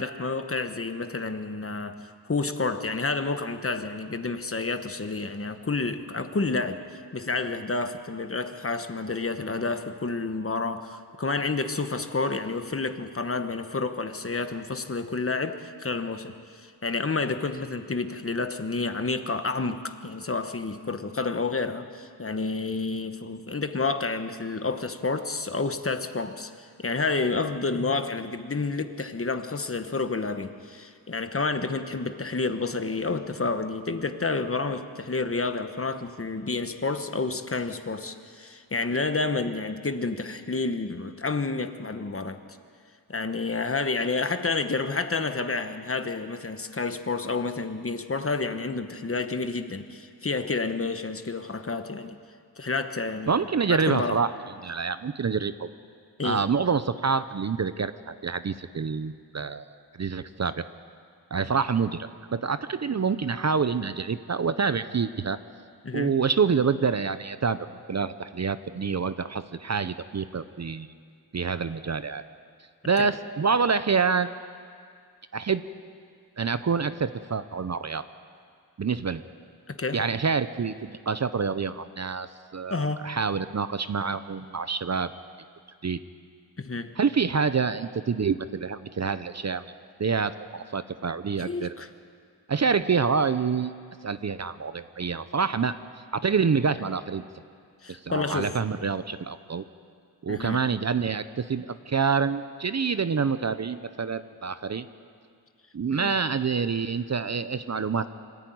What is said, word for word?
لك مواقع زي مثلا هو سكورد، يعني هذا موقع ممتاز، يعني يقدم احصائيات تفصيليه يعني عن كل عن كل لاعب، مثل عدد الاهداف، التمريرات الحاسمه، درجات الاهداف في كل مباراه. وكمان عندك سوفا سكور، يعني يوفر لك مقارنات بين الفرق والاحصائيات المفصله لكل لاعب خلال الموسم. يعني اما اذا كنت مثلا تبي تحليلات فنيه عميقه اعمق، يعني سواء في كره القدم او غيرها، يعني ف- عندك مواقع مثل اوبتا سبورتس او ستات سبورتس، يعني هذه افضل المواقع اللي تقدم لك تحليلات متخصصه للفرق واللاعبين. يعني كمان اذا كنت تحب التحليل البصري او التفاعلي، تقدر تتابع برامج التحليل الرياضي على قنوات مثل بي ان سبورتس او سكاي سبورتس، يعني لا دائما يعني تقدم تحليل متعمق مع المباراة. يعني هذه يعني حتى انا جرب حتى انا اتابعها، يعني هذا مثلا سكاي سبورتس او مثلا بي سبورت، هذه يعني عندهم تحليلات جميله جدا، فيها كذا انيميشنز كذا وحركات، يعني تحليلات يعني ممكن بعد كل اجربها مباراه. صراحه، يعني يعني ممكن اجربها. آه ايه. معظم الصفحات اللي انت ذكرتها في حديثك ال- حديثك السابق يعني صراحه مغرة، بس اعتقد انه ممكن احاول اني اجربها واتابع فيها مهم. واشوف اذا بقدر يعني اتابع من خلال تحليلات فنيه واقدر احصل حاجه دقيقه في في هذا المجال يعني. بس ت- بعض الاحيان احب ان اكون اكثر تفاعل مع الرياضه بالنسبه لي، اوكي. يعني أشارك في في النقاشات الرياضية مع الناس، آه، اها. أحاول أتناقش معهم مع الشباب اللي موجودين. مهم. هل في حاجة أنت تدري مثل مثل هذه الأشياء، مثل التحديات والمنصات التفاعلية، أقدر أشارك فيها رأيي، أسأل فيها عن مواضيع معينة؟ صراحة ما أعتقد إن النقاش مع الآخرين بيساعد والله بيساعد على شوف. فهم الرياضة بشكل أفضل، مهم. وكمان يجعلني أكتسب أفكارا جديدة من المتابعين مثلا الآخرين. ما أدري أنت إيش معلومات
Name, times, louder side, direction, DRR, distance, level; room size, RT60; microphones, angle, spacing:
voice 1, 0.0-6.8 7.1-42.4 43.1-52.2 52.6-54.2 56.2-56.4 65.8-66.1 73.0-73.1 79.7-80.0 82.7-83.1 86.6-87.0 91.4-91.9 97.8-98.5 100.3-100.6 105.9-106.2, left 3 dB, 30° left, 9 dB, 1.1 m, -30 dB
voice 2, 53.3-54.3 54.6-55.7 56.2-59.7 60.0-60.6 61.3-65.4 65.9-70.9 71.3-72.2 72.8-74.3 75.3-75.6 76.4-78.0 78.8-79.2 79.9-82.3 82.5-85.1 85.8-86.0 87.0-89.6 90.0-91.7 92.5-93.7 94.0-95.7 96.2-97.2 97.9-99.6 100.2-104.9 105.7-108.1, right 5 dB, 40° right, 12 dB, 0.6 m, -27 dB
25.0 x 14.5 x 9.3 m, 2.2 s
wide cardioid pair, 130°, 42 cm